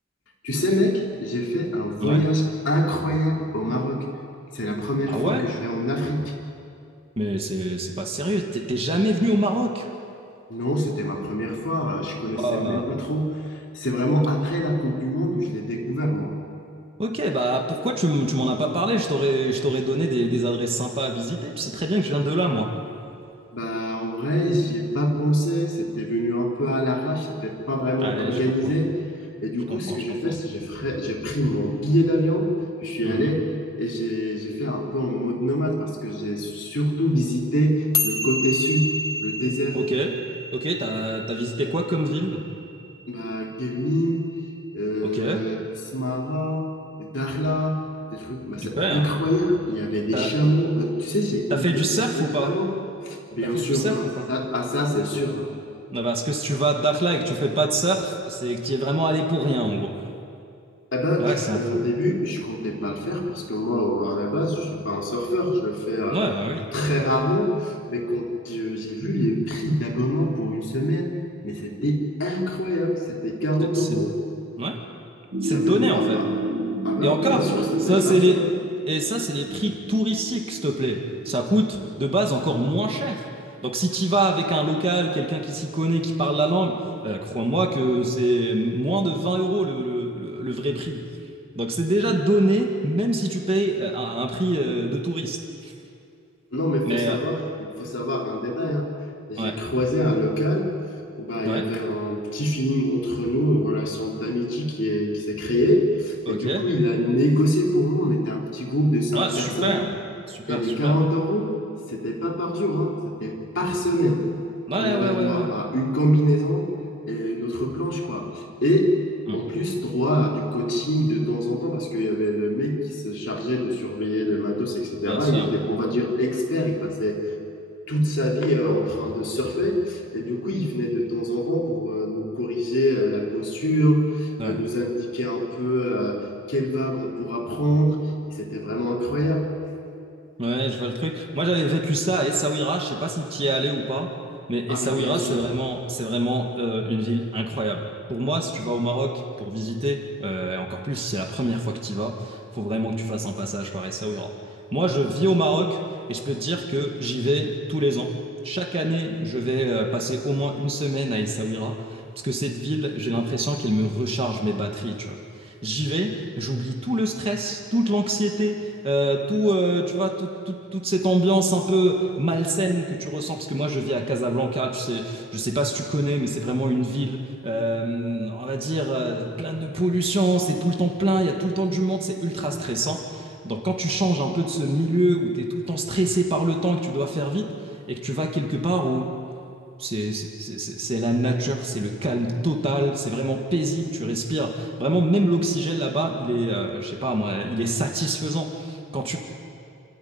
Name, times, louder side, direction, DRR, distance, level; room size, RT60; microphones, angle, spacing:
voice 1, 0.4-4.0 4.5-6.4 10.5-16.3 23.5-28.9 29.4-32.5 32.8-33.5 33.8-38.9 39.2-39.8 43.1-44.2 44.7-45.5 45.9-46.7 47.0-47.8 48.1-52.7 53.0-55.5 60.9-66.2 66.7-71.1 71.4-74.1 75.5-76.3 76.8-78.5 96.5-98.9 99.3-100.7 101.2-109.8 110.5-111.5 111.9-114.2 114.8-116.7 117.1-118.9 119.3-127.2 127.9-138.0 138.3-139.5 144.7-145.5, equal, 65° left, -1 dB, 3.6 m, -25 dB
voice 2, 5.1-5.4 7.2-9.9 12.3-12.8 17.0-22.7 28.0-28.4 28.6-28.7 29.9-30.3 33.1-33.4 39.7-40.1 40.5-42.4 45.1-45.4 48.6-49.0 50.1-50.3 51.5-52.6 53.5-54.3 55.9-59.9 61.2-61.8 66.1-66.6 73.7-74.1 74.6-74.8 75.4-76.2 77.0-77.5 77.8-78.4 78.9-83.2 83.6-86.8 87.0-91.0 91.6-95.4 95.6-95.7 96.8-97.2 99.4-99.5 101.4-101.7 106.3-106.6 109.1-109.9 110.3-111.0 114.7-115.5 119.3-119.4 125.1-125.5 134.4-134.6 140.4-144.1 144.5-147.8 148.1-154.3 154.7-155.8 156.1-158.1 158.4-165.1 165.4-177.2 177.4-189.1 189.8-199.2, right 1 dB, 30° right, 2 dB, 2.1 m, -25 dB
sound 1, 37.9-44.5, left 1 dB, 20° left, 0.9 m, -30 dB
Kalimba Atmosphere, 75.3-82.8, right 1 dB, 70° right, 2.1 m, -30 dB
29.0 x 14.0 x 9.7 m, 2.5 s
head